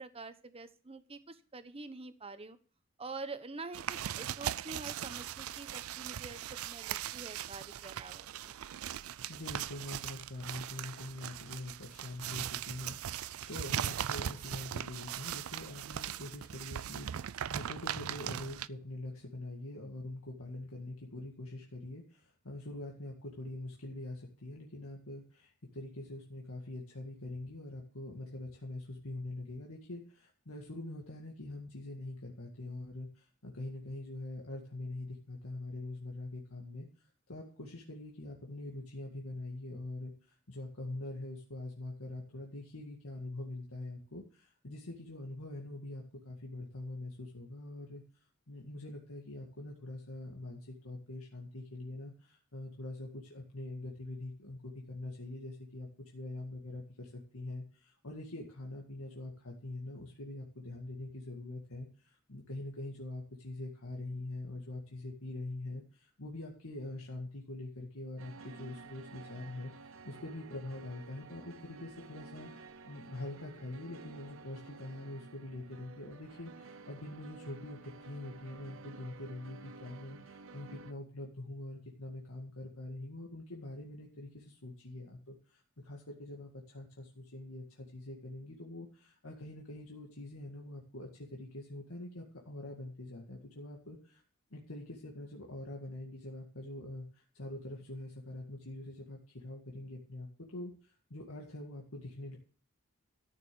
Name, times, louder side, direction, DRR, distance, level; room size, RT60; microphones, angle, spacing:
voice 1, 0.0-2.6 3.0-8.5, right 3 dB, 30° right, 12 dB, 0.9 m, -46 dB
sound 1, 3.7-18.7, right 10 dB, 85° right, 0.4 m, -39 dB
voice 2, 9.3-55.9 56.1-94.2 94.5-102.4, left 2 dB, 85° left, 0 dB, 2.0 m, -44 dB
sound 2, 68.2-80.9, right 4 dB, 65° right, 0.8 m, -52 dB
13.5 x 6.6 x 7.0 m, 0.42 s
head